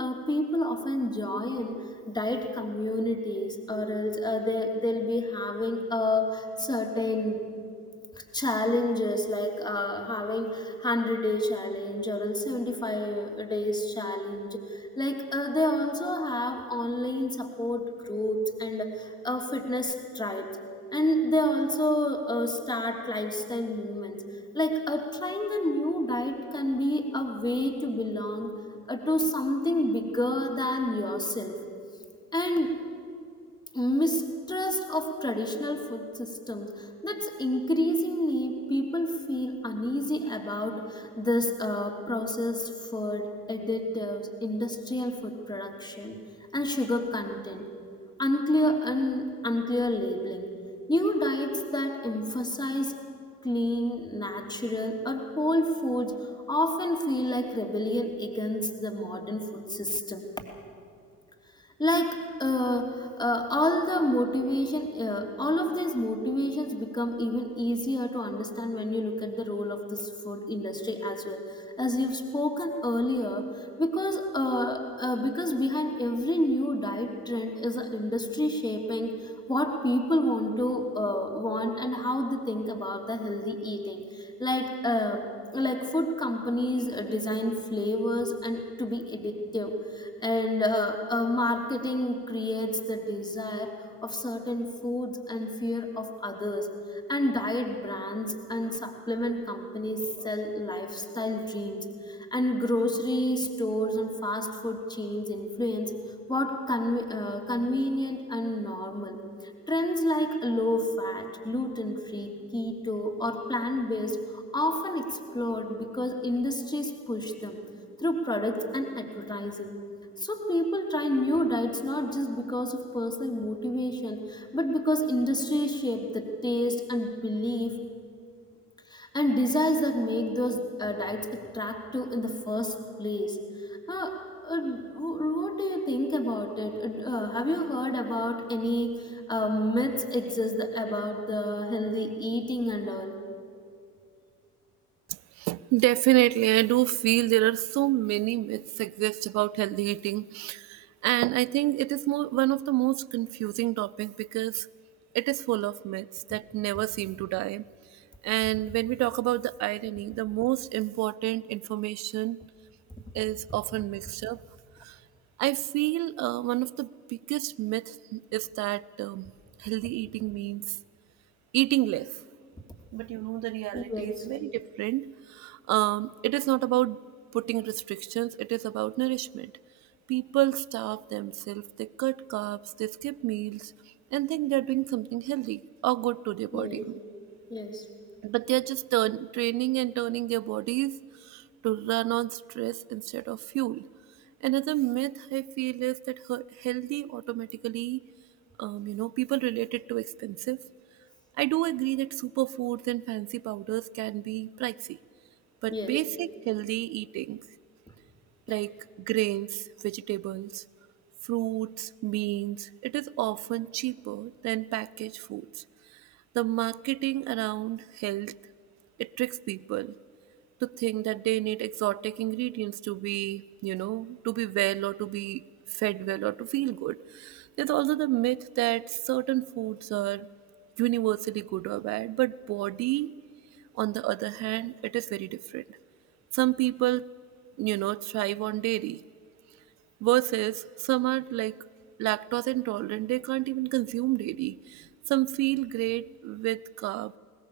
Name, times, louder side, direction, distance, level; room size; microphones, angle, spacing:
voice 1, 0.0-7.4 8.1-20.5 20.9-24.2 24.5-28.5 28.9-31.5 32.3-32.7 33.7-34.2 34.5-46.2 46.5-47.7 48.2-50.5 50.9-52.9 53.4-56.1 56.5-60.2 61.8-85.2 85.5-93.7 94.0-105.9 106.3-109.2 109.7-117.6 118.0-119.7 120.2-127.8 128.9-134.2 134.4-143.2 173.7-174.3 186.5-186.8 187.5-187.8 205.7-205.9 208.5-208.6, left 1 dB, 10° left, 3.1 m, -29 dB
voice 2, 145.1-154.7 155.1-157.6 158.2-162.4 163.1-164.4 164.8-165.0 165.4-169.3 169.6-170.8 171.5-172.2 172.9-177.0 177.3-179.5 180.1-183.7 184.1-186.9 188.2-193.9 194.4-198.0 198.6-200.6 201.4-205.0 205.6-207.4 208.5-208.7 209.0-210.6 211.3-215.5 216.3-218.3 219.0-219.9 220.6-225.4 225.7-230.3 230.8-233.2 233.7-235.6 236.3-237.1 237.6-239.0 240.0-241.6 242.0-247.2, right 18 dB, 40° right, 0.4 m, -29 dB
21.0 x 20.0 x 7.0 m
figure-of-eight pair, 60°, 46 cm